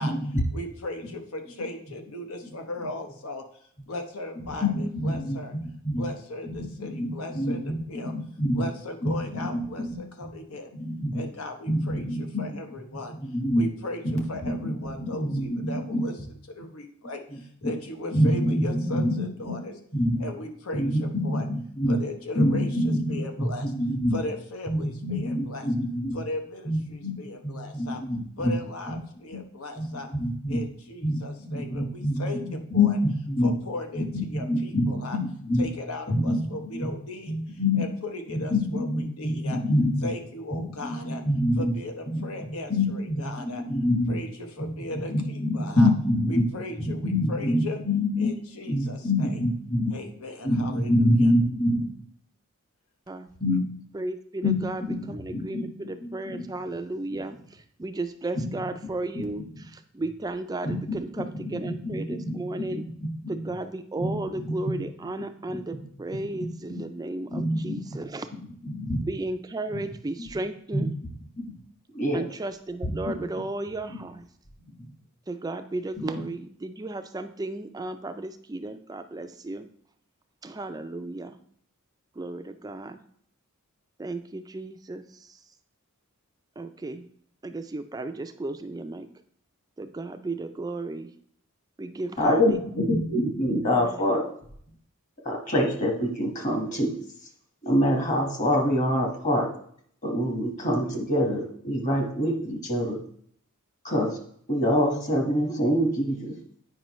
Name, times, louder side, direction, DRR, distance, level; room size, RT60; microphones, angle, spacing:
voice 1, 0.0-0.4 4.5-6.0 6.4-8.6 9.0-10.3 10.7-11.2 11.7-12.8 13.2-13.7 14.0-16.1 17.3-17.4 18.1-19.7 19.9-20.3 20.7-22.0 22.3-24.2 24.7-26.2 26.7-27.2 27.4-28.5 28.9-29.0 29.3-29.4 29.8-30.6 31.0-33.5 33.9-35.7 36.1-36.9 37.3-37.8 38.3-40.1 40.5-41.7 42.1-44.1 44.6-44.7 45.1-46.4 46.8-48.3 48.7-49.9 50.4-51.9 53.4-53.7 54.4-55.7 56.0-56.4 57.1-57.2 58.3-58.5 59.1-59.2 59.6-59.7 60.6-63.4 64.0-64.6 65.5-65.6 66.1-66.8 67.3-68.1 68.6-69.0 69.7-69.8 70.2-70.3 70.7-70.9 71.4-71.5 71.9-72.2 72.8-73.0 74.8-74.9 76.0-76.3 92.2-94.2 95.2-96.9 97.6-99.5 100.0-103.0 103.8-104.1 104.5-106.4, left 1 dB, 35° left, 1 dB, 1.4 m, -26 dB
voice 2, 0.5-3.4 3.9-5.5 6.0-8.1 8.5-10.7 11.1-13.1 13.5-16.2 16.5-19.7 20.2-21.5 21.9-23.7 24.1-25.7 26.1-28.0 28.4-30.1 30.5-33.0 33.4-35.2 35.6-39.6 40.0-41.2 41.6-43.6 44.1-45.9 46.3-47.8 48.2-49.3 49.9-51.1, left 2 dB, 75° left, 5 dB, 1.0 m, -37 dB
voice 3, 53.9-54.8 55.1-62.9 63.3-68.3 69.0-70.9 72.1-74.2 75.3-79.7 80.4-81.4 82.2-83.0 84.0-85.3 86.6-87.0 87.4-89.1 89.8-91.1 91.8-92.6 93.8-94.0, right 2 dB, 15° right, 8 dB, 0.4 m, -34 dB
9.0 x 5.2 x 3.1 m, 0.64 s
head